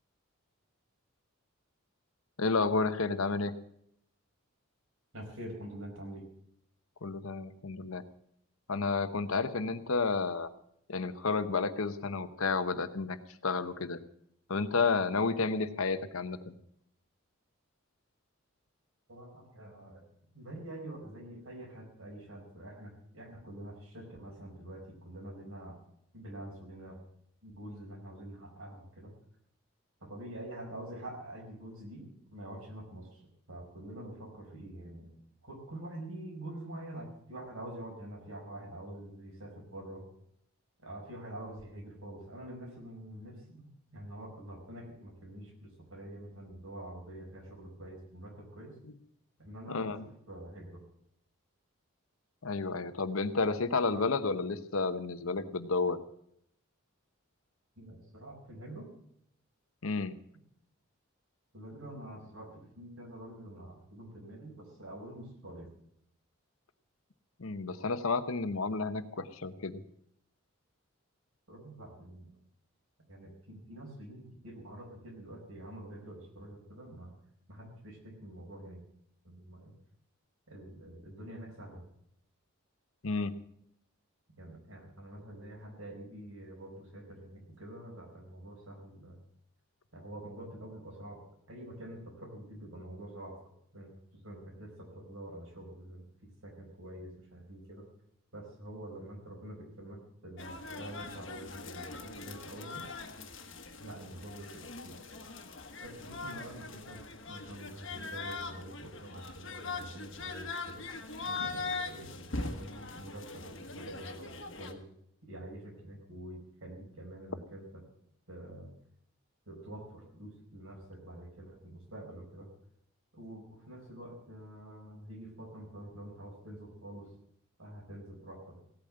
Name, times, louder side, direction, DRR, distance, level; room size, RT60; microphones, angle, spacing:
voice 1, 2.4-3.5 7.0-8.0 8.7-10.5 10.9-13.2 13.4-14.0 14.5-16.5 49.7-50.0 52.4-56.0 59.8-60.1 67.4-69.8 83.0-83.3, left 4 dB, 75° left, 11 dB, 0.9 m, -31 dB
voice 2, 5.1-6.2 19.1-20.1 20.3-25.8 26.1-27.0 27.4-29.1 30.0-33.2 33.5-35.1 35.4-40.1 40.8-48.7 49.4-50.8 53.9-54.1 57.8-58.9 61.5-65.7 71.5-72.3 73.1-77.1 77.5-78.8 79.2-79.7 80.5-81.9 84.4-89.2 89.9-91.2 91.5-93.4 93.7-96.0 96.4-97.9 98.3-102.8 103.8-105.0 105.8-107.0 107.3-110.8 111.2-114.8 115.2-117.8 118.3-118.7 119.5-122.5 123.1-127.2 127.6-128.6, right 1 dB, 75° right, 1 dB, 4.8 m, -46 dB
sound 1, 100.4-114.7, left 3 dB, 55° left, 1.4 m, -41 dB
16.5 x 8.7 x 7.5 m, 0.72 s
head